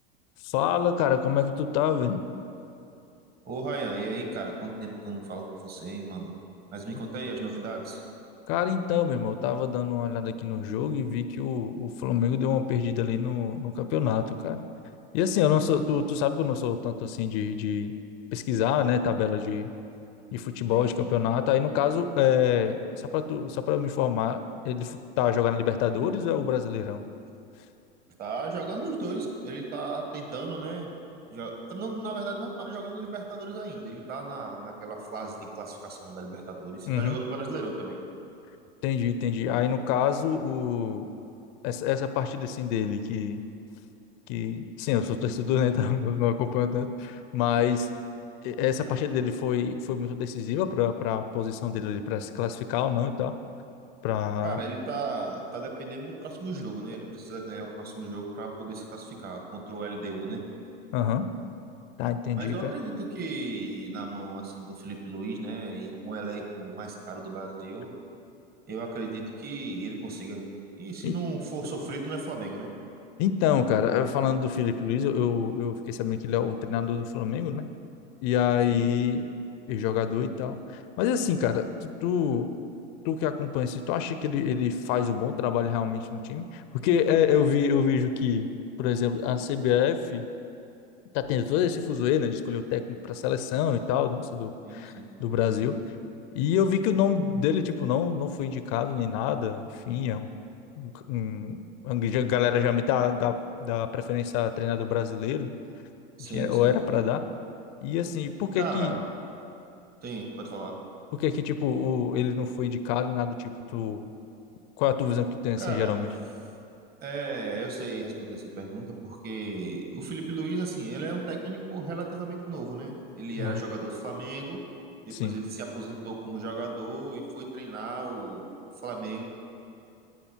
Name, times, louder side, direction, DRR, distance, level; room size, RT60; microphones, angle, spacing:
voice 1, 0.4-2.2 8.5-14.6 15.1-17.9 18.3-19.7 20.3-22.8 23.1-27.0 36.9-37.2 38.8-41.1 41.6-43.4 44.3-47.9 48.4-53.3 54.0-54.6 60.9-61.3 62.0-62.7 71.0-71.2 73.2-77.6 78.2-79.3 79.7-82.5 83.0-88.5 88.8-90.2 91.1-94.9 95.2-95.8 96.3-100.3 100.8-105.5 106.2-107.2 107.8-109.0 111.2-114.1 114.8-116.1 123.4-123.6 125.1-125.4, left 8 dB, 55° left, 10 dB, 0.6 m, -27 dB
voice 2, 3.4-6.3 6.7-8.0 20.7-21.0 28.2-30.9 31.3-38.0 54.4-60.4 62.4-67.9 68.7-70.4 70.8-72.7 78.7-78.9 94.6-95.1 106.2-106.7 108.6-109.0 110.0-110.7 115.6-116.0 117.0-124.6 125.0-128.5 128.8-129.3, right 3 dB, 30° right, 2 dB, 1.6 m, -35 dB
10.5 x 9.0 x 4.5 m, 2.7 s
hypercardioid pair, 95°, 29 cm